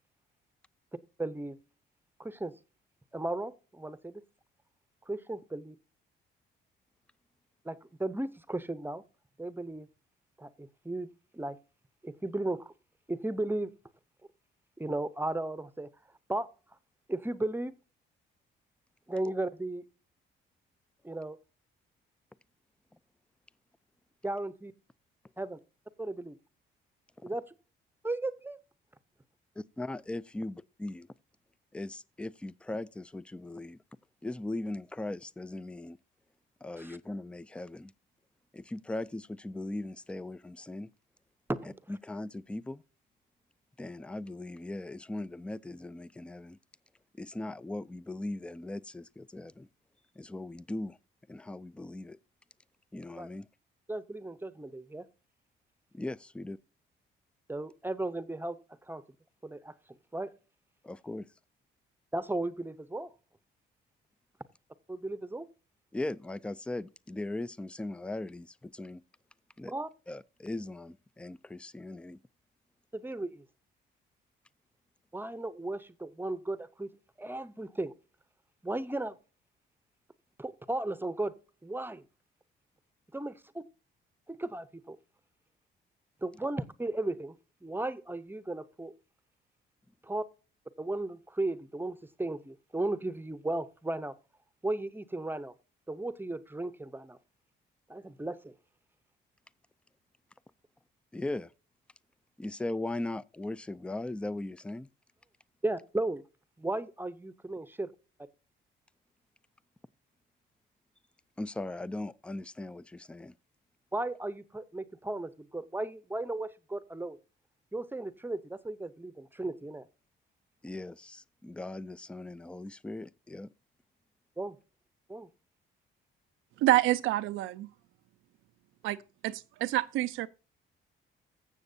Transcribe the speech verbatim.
They believe Christians. Am I wrong when I say this? Christians believe, like the richest Christian now, they believe that if you like, if you believe, in, if you believe, you know, I don't want to say, but if you believe, then you're gonna be, you know, guaranteed heaven. That's what they believe. Is that true? What do you guys believe? It's not if you believe. It's if you practice what you believe. Just believing in Christ doesn't mean uh, you're going to make heaven. If you practice what you believe and stay away from sin and be kind to people, then I believe, yeah, it's one of the methods of making heaven. It's not what we believe that lets us get to heaven. It's what we do and how we believe it. You know right. what I mean? You guys believe in Judgment Day, yeah? Yes, we do. So everyone's going to be held accountable for their actions, right? Of course. That's what we believe as well. That's what we believe as well. Yeah, like I said, there is some similarities between the, uh, Islam and Christianity. The theory is, why not worship the one God that creates everything? Why are you going to put partners on God? Why? It don't make sense. Think about it, people. The one that created everything, why are you going to put part But the one who created you, the one who sustains you, the one who gives you wealth right now, what you're eating right now, the water you're drinking right now, that is a blessing. Yeah. You said, why not worship God? Is that what you're saying? Yeah, no. Why are you committing shirk? Like, I'm sorry, I don't understand what you're saying. Why are you put, making partners with God? Why, why not worship God alone? You're saying the Trinity. That's what you guys believe in, Trinity, isn't it? Yes, God, the Son, and the Holy Spirit. Yep. Wrong. Wrong. That is God alone. Like it's it's not three ser-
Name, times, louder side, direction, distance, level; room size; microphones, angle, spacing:
voice 1, 1.2-1.6 2.2-2.5 3.1-4.2 5.1-5.8 7.6-9.0 9.4-9.9 10.4-11.1 11.3-11.6 12.0-12.7 13.1-13.7 14.8-15.9 16.3-16.5 17.1-17.7 19.1-19.8 21.0-21.4 24.2-24.7 25.4-25.6 26.0-26.4 27.2-27.4 28.0-28.6 36.8-37.0 41.5-41.7 53.2-53.3 53.9-55.1 57.5-58.6 58.9-59.0 59.4-59.7 60.1-60.3 62.1-63.1 64.9-65.5 69.7-69.9 72.9-73.4 75.1-76.9 77.2-77.9 78.6-79.1 80.4-81.3 81.6-82.0 83.1-83.6 84.3-85.0 86.2-87.3 87.6-88.9 90.0-90.2 90.8-94.1 94.6-95.5 95.9-97.2 97.9-98.5 105.6-106.2 106.6-107.9 113.9-117.2 117.7-119.9 124.4-124.6 125.1-125.3, right 2 dB, 10° right, 0.7 m, -35 dB
voice 2, 29.6-31.1 31.7-33.8 34.2-36.0 36.6-37.9 38.5-40.9 41.9-42.8 43.8-46.6 47.1-49.7 50.2-51.0 51.3-52.2 52.9-53.5 55.9-56.6 60.8-61.3 65.9-69.0 69.6-69.7 70.1-72.2 101.1-101.5 102.4-104.9 111.4-113.4 120.6-123.5, left 2 dB, 5° left, 0.4 m, -39 dB
voice 3, 126.6-127.7 128.8-129.0 129.2-130.3, right 15 dB, 90° right, 0.5 m, -27 dB
16.5 x 7.1 x 2.7 m
cardioid pair, 90°, 20 cm